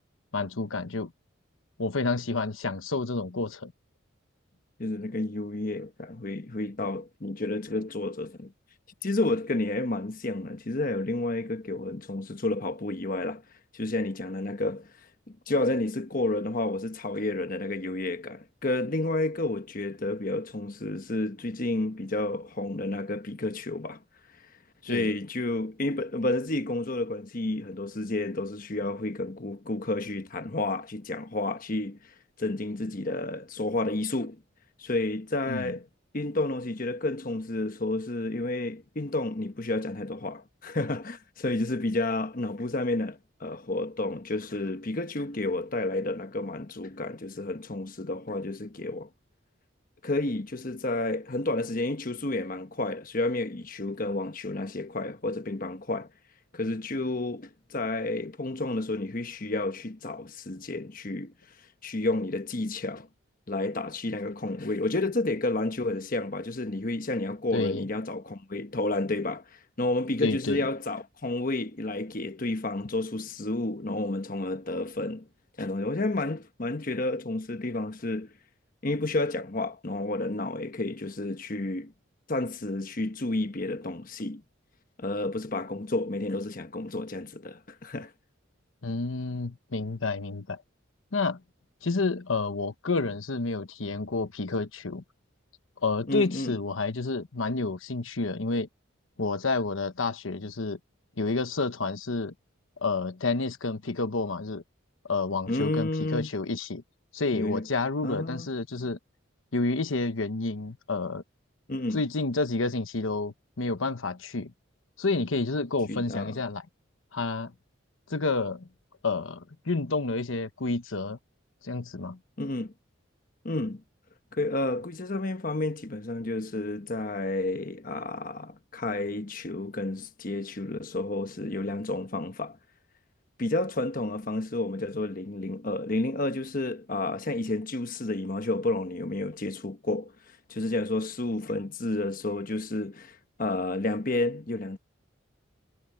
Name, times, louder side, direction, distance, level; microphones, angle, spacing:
voice 1, 0.3-1.1 1.8-3.7 24.9-25.1 35.5-35.7 67.5-67.9 70.2-70.6 88.8-90.6 91.1-91.4 91.8-95.0 95.8-98.7 99.2-100.8 101.2-102.3 102.8-104.6 105.0-106.8 107.1-109.0 109.5-111.2 111.9-114.5 115.0-116.7 117.1-117.5 118.1-118.7 119.0-121.2 121.6-122.2, left 3 dB, 80° left, 1.1 m, -29 dB
voice 2, 4.8-8.5 9.0-13.4 13.7-14.9 15.3-24.0 24.8-34.4 34.8-35.8 36.1-49.1 50.0-56.1 56.5-61.3 61.8-63.1 63.5-75.3 75.6-78.3 78.8-81.9 82.3-84.4 85.0-88.1 96.1-96.5 105.5-106.3 107.3-107.7 108.0-108.5 111.7-112.0 115.9-116.4 122.4-122.7 123.4-123.8 124.3-132.6 133.4-144.8, left 2 dB, 45° left, 1.1 m, -31 dB
head